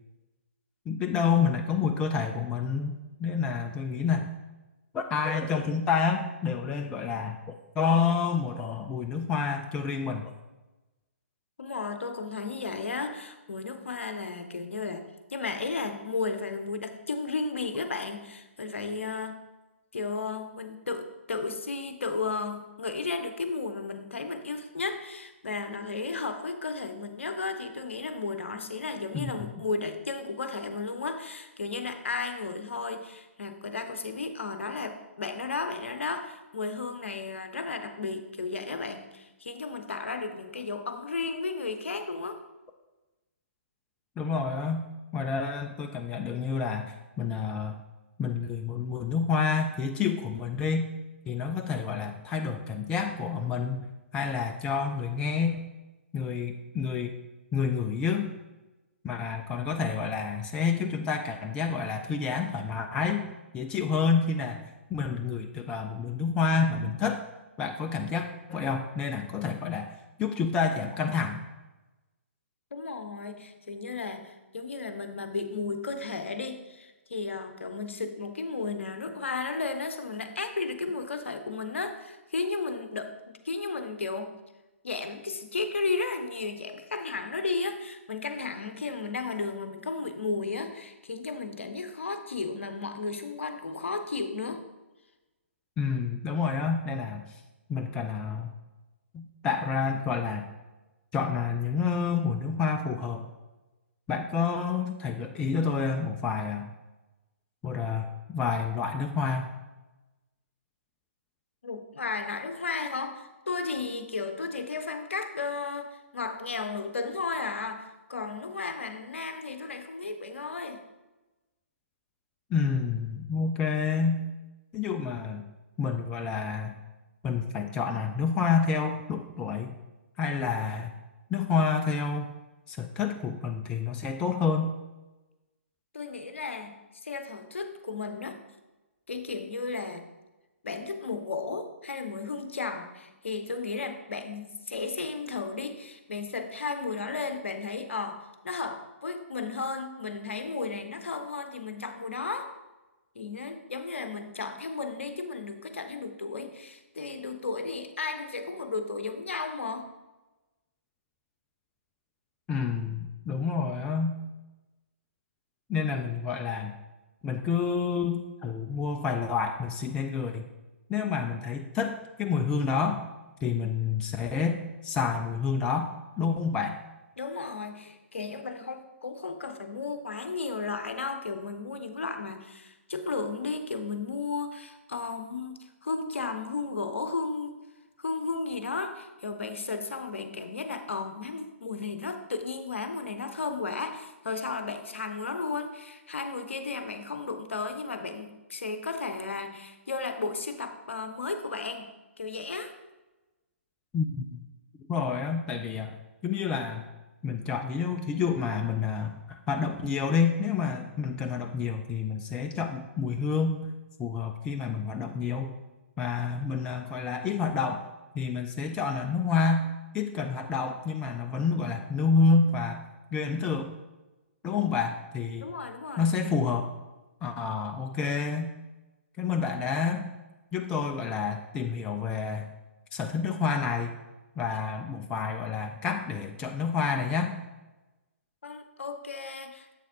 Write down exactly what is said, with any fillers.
Biết đâu mình lại có mùi cơ thể của mình, nên là tôi nghĩ là ai trong chúng ta á, đều nên gọi là có một mùi nước hoa cho riêng mình. Đúng rồi, tôi cũng thấy như vậy á, mùi nước hoa là, kiểu như là nhưng mà ý là mùi là phải là mùi đặc trưng riêng biệt các bạn, mình phải, ờ, kiểu, ờ, mình tự tự suy tự, ờ, nghĩ ra được cái mùi mà mình thấy mình yêu thích nhất và nó thấy hợp với cơ thể mình nhất á, thì tôi nghĩ là mùi đó sẽ là giống như là một mùi đặc trưng của cơ thể mình luôn á. Kiểu như là ai ngửi thôi là người ta cũng sẽ biết, ờ, đó là bạn đó đó, bạn đó đó, mùi hương này là rất là đặc biệt, kiểu vậy á bạn, khiến cho mình tạo ra được những cái dấu ấn riêng với người khác luôn á. Đúng rồi á. Ngoài ra tôi cảm nhận được như là mình ờ, mình ngửi một mùi nước hoa dễ chịu của mình đi, thì nó có thể gọi là thay đổi cảm giác của mình, hay là cho người nghe, người người người ngửi chứ, mà còn có thể gọi là sẽ giúp chúng ta cảm giác gọi là thư giãn, thoải mái, dễ chịu hơn khi là mình ngửi được ờ, một mùi nước hoa mà mình thích. Bạn có cảm giác vậy không? Nên là có thể gọi là giúp chúng ta giảm căng thẳng. Đúng rồi, kiểu như là giống như là mình mà bị mùi cơ thể đi thì ờ, kiểu mình xịt một cái mùi nào nước hoa nó lên đó, xong mình đã át đi được cái mùi cơ thể của mình á, khiến cho mình đỡ, khiến cho mình kiểu giảm cái stress đó đi rất là nhiều, giảm cái căng thẳng đó đi á. Mình căng thẳng khi mà mình đang ngoài đường mà mình có mùi mùi á, khiến cho mình cảm giác khó chịu mà mọi người xung quanh cũng khó chịu nữa. Ừ, đúng rồi đó, nên là mình cần ờ, tạo ra gọi là chọn là những ờ, mùi nước hoa phù hợp. Bạn có thể gợi ý cho tôi một vài ờ, một ờ, vài loại nước hoa. Một vài loại nước hoa hả? Tôi thì kiểu tôi chỉ theo phong cách ờ, ngọt ngào nữ tính thôi à. Còn nước hoa mà nam thì tôi lại không biết bạn ơi. Ừ, ok. Ví dụ mà mình gọi là mình phải chọn là nước hoa theo độ tuổi, hay là nước hoa theo sở thích của mình thì nó sẽ tốt hơn. Tôi nghĩ là theo sở thích của mình đó. Cái kiểu như là bạn thích mùi gỗ hay là mùi hương trầm thì tôi nghĩ là bạn sẽ xem thử đi, bạn xịt hai mùi đó lên, bạn thấy ờ nó hợp với mình hơn, mình thấy mùi này nó thơm hơn thì mình chọn mùi đó. Thì nó giống như là mình chọn theo mình đi, chứ mình đừng có chọn theo độ tuổi, tại vì độ tuổi thì ai cũng sẽ có một độ tuổi giống nhau mà. Ừ, đúng rồi á. Nên là mình gọi là mình cứ thử mua vài loại mình xịt lên người, nếu mà mình thấy thích cái mùi hương đó thì mình sẽ xài mùi hương đó, đúng không bạn? Đúng rồi, kiểu như mình không cũng không cần phải mua quá nhiều loại đâu, kiểu mình mua những cái loại mà chất lượng đi, kiểu mình mua ờ, hương trầm, hương gỗ, hương hương hương gì đó, rồi bạn xịt xong rồi bạn cảm giác là ờ má, mùi này rất tự nhiên quá, mùi này nó thơm quá, rồi sau là bạn xài mùi đó luôn. Hai mùi kia thì là bạn không đụng tới, nhưng mà bạn sẽ có thể là vô lại bộ sưu tập ờ, mới của bạn, kiểu vậy á. Ừ. Đúng rồi á, tại vì à, giống như là mình chọn ví dụ thí dụ mà mình à, hoạt động nhiều đi, nếu mà mình cần hoạt động nhiều thì mình sẽ chọn mùi hương phù hợp khi mà mình hoạt động nhiều, và mình à, gọi là ít hoạt động thì mình sẽ chọn là nước hoa ít cần hoạt động nhưng mà nó vẫn gọi là nêu hương và gây ấn tượng, đúng không bạn? Thì Đúng rồi, đúng rồi. nó sẽ phù hợp. Ờ, ok, cảm ơn bạn đã giúp tôi gọi là tìm hiểu về sở thích nước hoa này, và một vài gọi là cách để chọn nước hoa này nhé. Vâng, ok.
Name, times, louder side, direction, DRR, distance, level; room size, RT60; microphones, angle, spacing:
voice 1, 0.9-4.3 4.9-7.4 7.8-10.3 29.1-29.5 44.2-44.8 45.1-47.8 48.2-50.9 51.3-55.7 56.1-57.1 57.5-58.3 59.0-63.3 63.5-64.6 64.9-67.2 67.6-69.9 70.2-71.4 95.8-97.4 97.7-98.5 99.1-100.5 101.1-103.3 104.1-106.7 107.6-109.6 122.5-124.2 124.7-125.5 125.8-126.8 127.2-129.8 130.2-130.9 131.3-132.3 132.7-134.7 162.5-164.2 165.7-166.7 167.2-170.5 170.9-173.1 173.4-176.8 203.9-204.4 204.9-206.0 206.2-206.8 207.2-213.6 214.0-215.6 216.0-217.9 218.1-222.8 223.1-223.7 224.4-225.5 226.0-226.7 227.2-228.5 229.2-230.1 230.5-232.5 232.9-233.9 234.4-237.4, left 5 dB, 10° left, 4 dB, 0.3 m, -29 dB
voice 2, 11.6-19.4 19.9-42.4 72.7-84.3 84.8-94.6 111.6-120.8 135.9-136.8 137.0-138.4 139.1-140.1 140.6-152.6 153.1-159.9 177.2-187.6 188.0-201.9 202.2-202.7 224.6-224.8 225.4-226.1 238.4-239.7, left 4 dB, 65° left, 8 dB, 0.7 m, -34 dB
7.7 x 7.1 x 2.8 m, 1.1 s
figure-of-eight pair, 125°, 7 cm